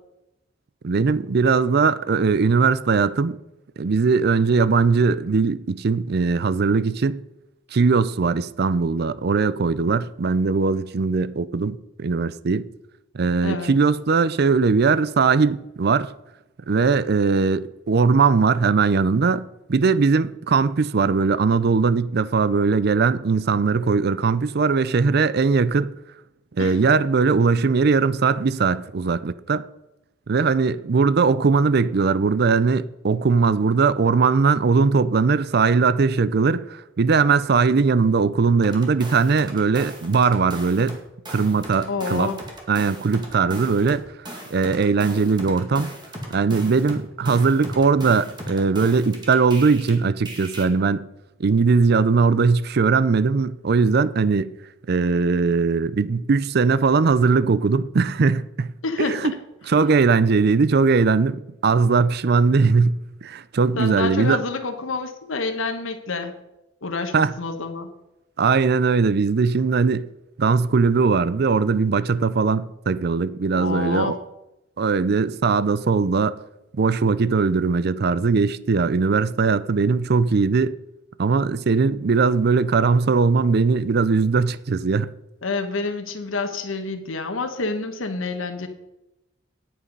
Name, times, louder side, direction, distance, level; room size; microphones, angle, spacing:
voice 1, 0.8-3.4 3.8-7.2 7.7-12.7 13.1-16.1 16.7-25.9 26.6-29.7 30.3-41.0 41.3-42.3 42.7-44.1 44.5-45.9 46.3-51.1 51.4-54.5 54.9-58.7 59.0-59.3 59.7-64.4 67.1-67.3 68.4-70.1 70.4-74.2 74.8-76.4 76.7-80.8 81.2-85.1, right 4 dB, 50° right, 0.5 m, -20 dB
sound 1, 38.6-41.0 41.3-49.9 50.3-50.6, right 1 dB, 20° right, 2.1 m, -38 dB
voice 2, 41.9-42.4 58.8-59.4 63.8-66.3 66.8-67.9 73.5-74.2 85.4-88.7, left 3 dB, 80° left, 1.3 m, -28 dB
10.0 x 8.8 x 5.3 m
head